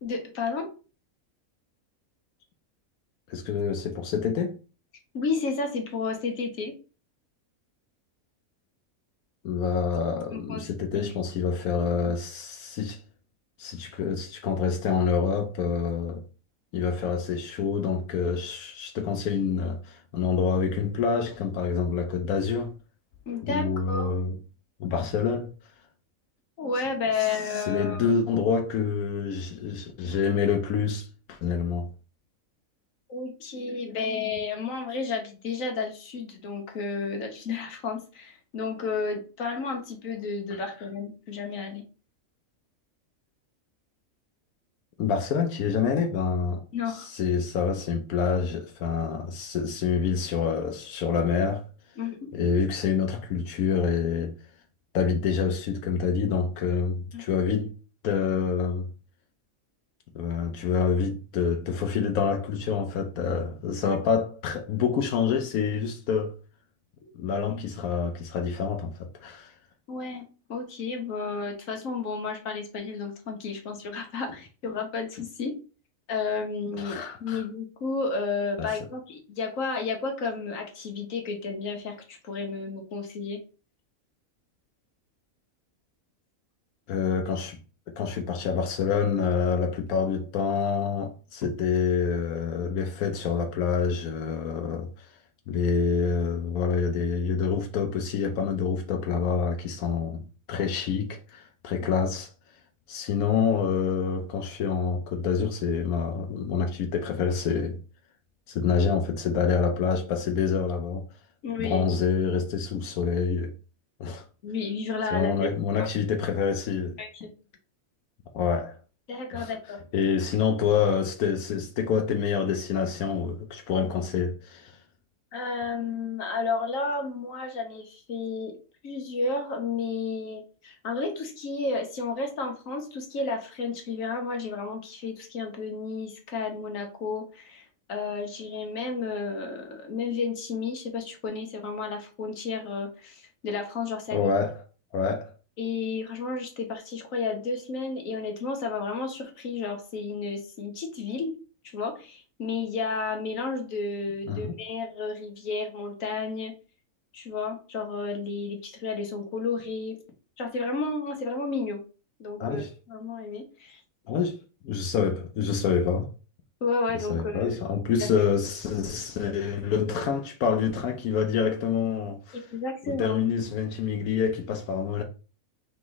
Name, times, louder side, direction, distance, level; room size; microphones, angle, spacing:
voice 1, 0.0-0.7 5.1-6.7 10.3-10.6 11.0-11.1 23.3-24.1 26.6-28.1 33.1-41.8 46.7-47.1 52.0-52.3 57.1-57.2 67.0-67.1 67.5-67.7 69.9-75.5 76.1-83.4 111.4-111.8 114.4-115.5 117.0-117.3 119.1-119.8 125.3-128.6 128.8-144.3 145.6-151.3 151.7-156.5 157.1-160.0 160.4-161.8 162.2-163.8 166.6-167.6 168.0-168.3 172.3-173.2, left 4 dB, 70° left, 1.4 m, -32 dB
voice 2, 3.3-4.6 9.4-13.0 13.6-16.2 16.7-22.7 23.4-24.4 24.8-25.5 27.3-31.9 40.5-40.6 45.0-46.6 46.9-51.6 52.3-54.4 54.9-57.7 58.0-58.9 60.1-66.3 67.1-69.5 76.8-77.4 78.6-78.7 86.9-87.6 88.0-95.1 95.5-102.3 102.9-107.8 108.5-111.1 111.6-113.5 114.0-114.2 115.1-117.0 118.3-118.7 119.3-119.5 119.9-124.8 144.1-144.6 144.9-145.3 154.3-154.6 162.4-162.7 164.1-166.1 167.1-172.4 172.9-175.0, left 6 dB, 85° left, 1.1 m, -27 dB
3.9 x 3.0 x 3.8 m
omnidirectional pair, 1.5 m